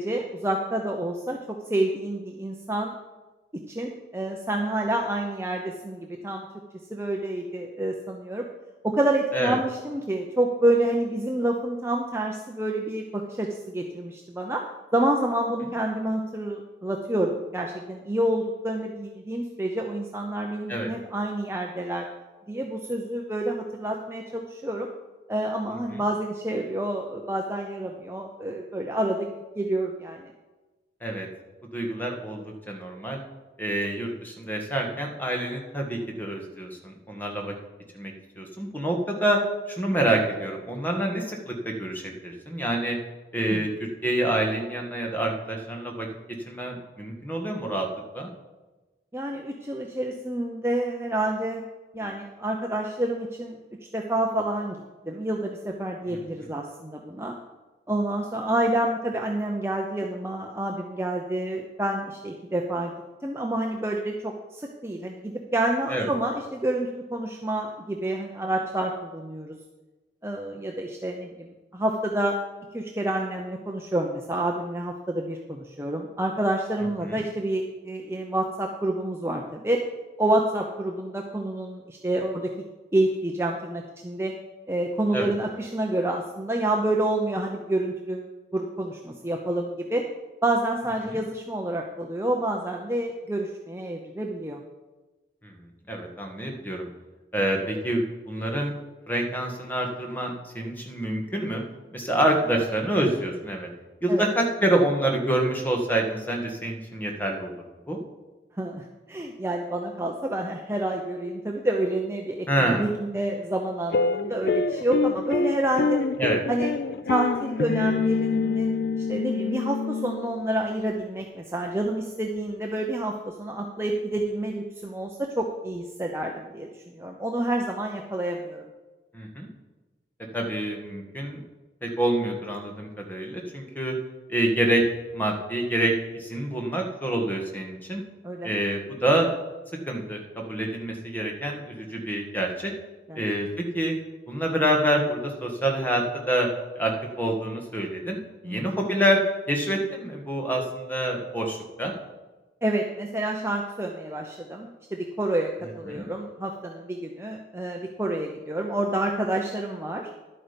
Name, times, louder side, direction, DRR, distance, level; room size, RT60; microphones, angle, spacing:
voice 1, 0.0-2.9 3.5-6.5 6.9-8.5 8.8-14.6 14.9-22.1 22.5-24.9 25.3-30.3 43.5-43.7 49.1-51.6 51.9-53.6 53.9-57.4 57.9-62.9 63.2-69.6 70.2-72.4 72.7-79.8 80.2-82.7 82.9-84.3 84.7-88.2 88.5-90.0 90.4-94.6 104.1-104.2 108.6-116.0 116.5-116.7 117.1-126.7 126.9-128.6 138.2-138.5 143.1-143.2 148.4-148.9 152.6-160.1, right 1 dB, 15° right, 1 dB, 0.7 m, -28 dB
voice 2, 31.7-33.2 33.6-37.5 37.9-39.4 39.7-43.0 43.3-46.1 46.5-47.9 48.1-48.3 56.1-56.5 65.9-66.1 77.0-77.2 85.1-85.3 91.0-91.2 95.4-95.6 95.9-96.9 97.3-98.7 99.1-101.6 101.9-103.7 104.0-107.5 107.9-108.0 112.5-112.9 116.2-116.4 129.1-129.5 130.3-131.4 131.8-133.9 134.3-134.8 135.1-138.0 138.4-139.3 139.9-142.7 143.1-143.5 143.7-143.9 144.3-146.5 146.7-146.9 147.2-148.2 148.4-151.9 155.9-156.0, right 1 dB, 10° left, 1 dB, 1.6 m, -27 dB
sound 1, 113.9-120.4, left 4 dB, 65° left, 0.4 m, -26 dB
11.5 x 8.6 x 5.2 m, 1.2 s
head